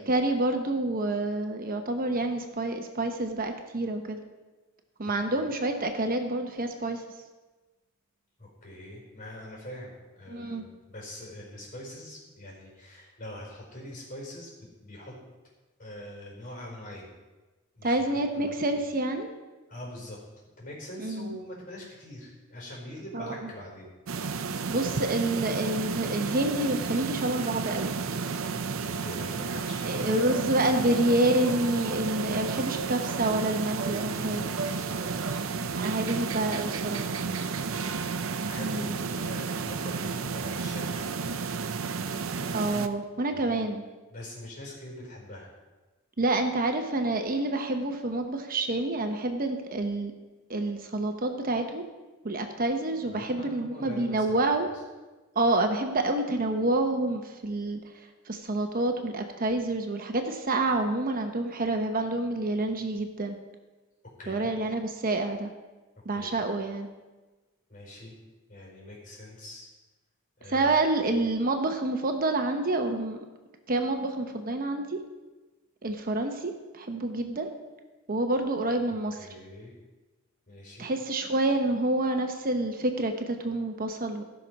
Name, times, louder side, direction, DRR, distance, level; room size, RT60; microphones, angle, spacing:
voice 1, 0.0-4.2 5.0-7.0 10.3-10.6 17.8-19.3 21.0-21.4 23.1-23.4 24.7-27.9 29.8-34.5 35.7-37.0 38.6-39.0 42.5-43.8 46.2-50.1 50.5-51.8 52.2-54.7 55.3-63.4 64.3-65.5 66.0-66.9 70.5-73.2 73.7-75.0 75.8-77.5 78.1-79.2 80.8-84.2, right 2 dB, 45° right, 5 dB, 0.9 m, -28 dB
voice 2, 8.4-15.1 15.8-17.1 17.7-18.1 18.4-18.8 19.7-20.2 20.6-23.9 28.8-30.8 34.3-35.5 37.2-38.1 38.4-41.5 43.3-43.6 44.1-45.5 53.1-54.4 64.2-64.5 66.0-66.4 67.7-68.2 68.5-69.7 70.4-70.8 78.9-79.8 80.5-80.9, left 1 dB, 40° left, -2 dB, 4.5 m, -44 dB
sound 1, 24.1-42.9, right 5 dB, 70° right, 0.6 m, -32 dB
15.5 x 6.0 x 5.3 m, 1.2 s
head